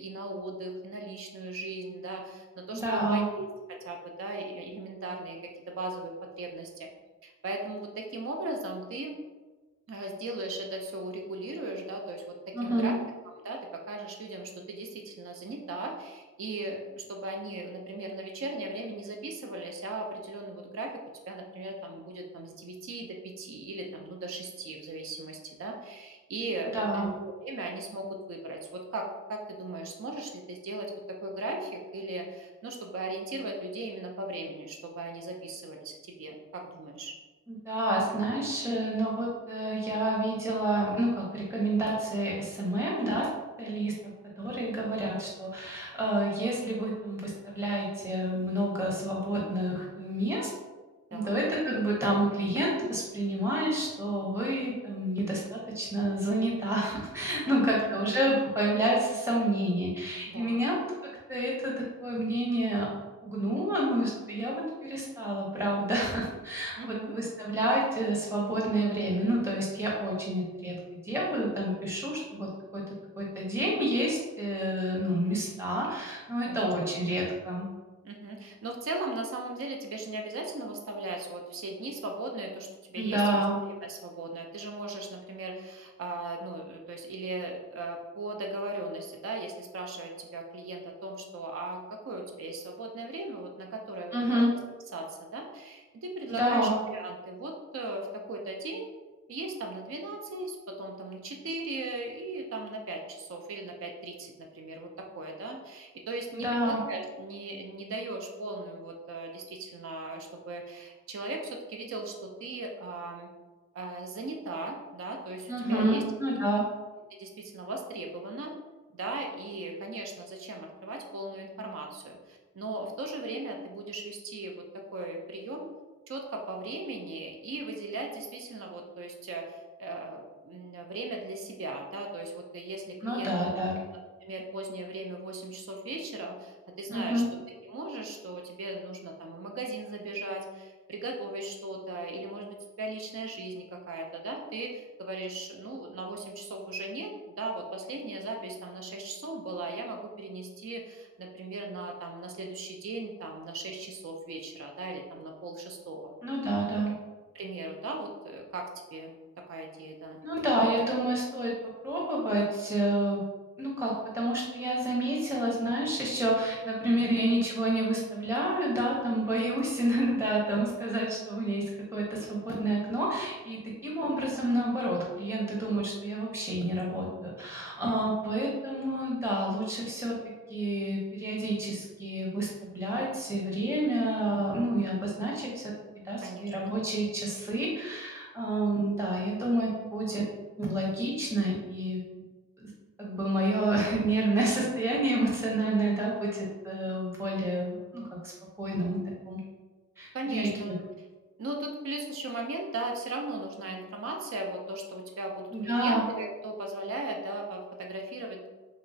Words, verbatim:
и на отдых, и на личную жизнь, да, на то, чтобы Да. поесть хотя бы, да, и элементарные какие-то базовые потребности. Поэтому вот таким образом ты, а, сделаешь это всё, урегулируешь, да, то есть вот таким Мгм. графиком, да, ты покажешь людям, что ты действительно занята, и чтобы они, например, на вечернее время не записывались, а определенный вот график у тебя, например, там будет там с девяти до пяти или там, ну, до шести, в зависимости, да. И вот в Да. любое время они смогут выбрать. Вот как как ты думаешь, сможешь ли ты сделать вот такой график или, ну, чтобы ориентировать людей именно по времени, чтобы они записывались к тебе? Как думаешь? Да, знаешь, э, но вот, э, я видела, ну, как бы рекомендации SMM, да, специалистов, которые говорят, что, э, если вы там выставляете много свободных мест, то Так. это как бы там клиент воспринимает, что вы там недостаточно занята. Ну, как-то уже появляются сомнения. И Да. меня вот как-то это такое мнение отпугнуло, ну, что я вот перестала, правда, вот Мгм. выставлять, э, свободное время. Ну, то есть я очень это редко делаю, там пишу, что вот такой-то, такой-то день есть, э, ну, места, но это Да. очень редко. Мгм. Но в целом, на самом деле, тебе же не обязательно выставлять вот все дни свободные, то, что у тебя есть вообще Да. время свободное. Ты же можешь, например, а, ну, э, то есть или, э, по договоренности, да, если спрашивает тебя клиент о том, что: "А какое у тебя есть свободное время, вот на которое вот можно Мгм. записаться?" Да, и ты предлагаешь Да. варианты: "Вот, э, в такой-то день есть там на двенадцать, потом там на четыре и там на пять часов или на пять тридцать", например, вот такое, да. И то есть не Да. предлагаешь, не не даешь полную вот, э, действительно, чтобы человек всё-таки видел, что ты, ам, а, занята, да, то есть у тебя Мгм. есть Ну да. определенный ты действительно востребована, да. И, конечно, зачем открывать полную информацию? Но в то же время ты будешь вести вот такой прием четко по времени и выделять действительно вот, то есть, э, э, м, время для себя, да. То есть вот если Ну клиент да, да. говорит, там, например, позднее время, восемь часов вечера, а ты знаешь, Мгм. что ты не можешь, что тебе нужно там в магазин забежать, приготовить что-то или, может быть, у тебя личная жизнь какая-то, да. Ты говоришь: "Ну, на восемь часов уже нет, да, вот последняя запись там на шесть часов была, я могу перенести, например, на там на следующий день там на шесть часов вечера, да, или там на полшестого". Ну да, да. К примеру, да, вот, э, как тебе такая идея, да? Ну да, я думаю, стоит попробовать, э, ну как, потому что я заметила, знаешь, еще, например, я ничего не выставляю, да, там боюсь иногда там сказать, что у меня есть какое-то свободное окно, и таким образом, наоборот, клиенты думают, что я вообще не работаю. А, Мгм. поэтому да, лучше всё-таки периодически выставлять время, ну, и обозначить всё-таки, да, свои Конечно. рабочие часы. Ам, да, я думаю, это будет, ну, логично, и с как бы моё нервное состояние эмоциональное, да, будет, э, более, ну, как в спокойном таком Конечно. ритме. Ну, тут плюс еще момент, да, всё равно нужна информация, вот то, что у тебя будут Да. клиенты, кто позволяет, да, пофотографировать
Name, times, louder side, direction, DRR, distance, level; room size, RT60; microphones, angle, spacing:
voice 1, 0.0-3.5 3.8-5.4 5.7-6.9 7.2-9.1 9.9-13.0 13.4-13.6 13.9-20.9 21.3-37.1 51.1-51.3 57.4-57.9 60.3-60.7 66.8-67.1 76.4-76.9 78.0-83.3 83.8-94.4 94.9-98.9 99.3-113.3 113.7-116.0 117.1-118.5 118.9-125.7 126.1-133.3 133.9-137.2 137.6-156.2 157.3-159.1 159.5-160.2 166.9-167.3 177.8-178.2 186.2-186.7 190.1-190.3 200.1-200.8 201.4-208.5, right 2 dB, 75° right, 2 dB, 0.4 m, -38 dB
voice 2, 2.7-3.2 12.5-12.9 26.7-27.1 37.5-43.3 43.6-50.5 51.1-62.9 63.2-70.7 71.0-72.8 73.2-77.7 83.0-83.6 94.1-94.5 96.4-96.7 106.3-106.8 115.5-116.6 133.0-133.8 136.9-137.3 156.2-156.9 160.2-161.5 161.8-163.2 163.6-180.2 180.5-185.6 186.0-190.2 190.6-192.0 192.6-192.7 193.0-198.3 198.6-199.0 199.3-199.4 200.0-200.5 205.5-206.0, right 1 dB, 15° right, -4 dB, 0.6 m, -29 dB
3.0 x 2.9 x 2.6 m, 1.2 s
head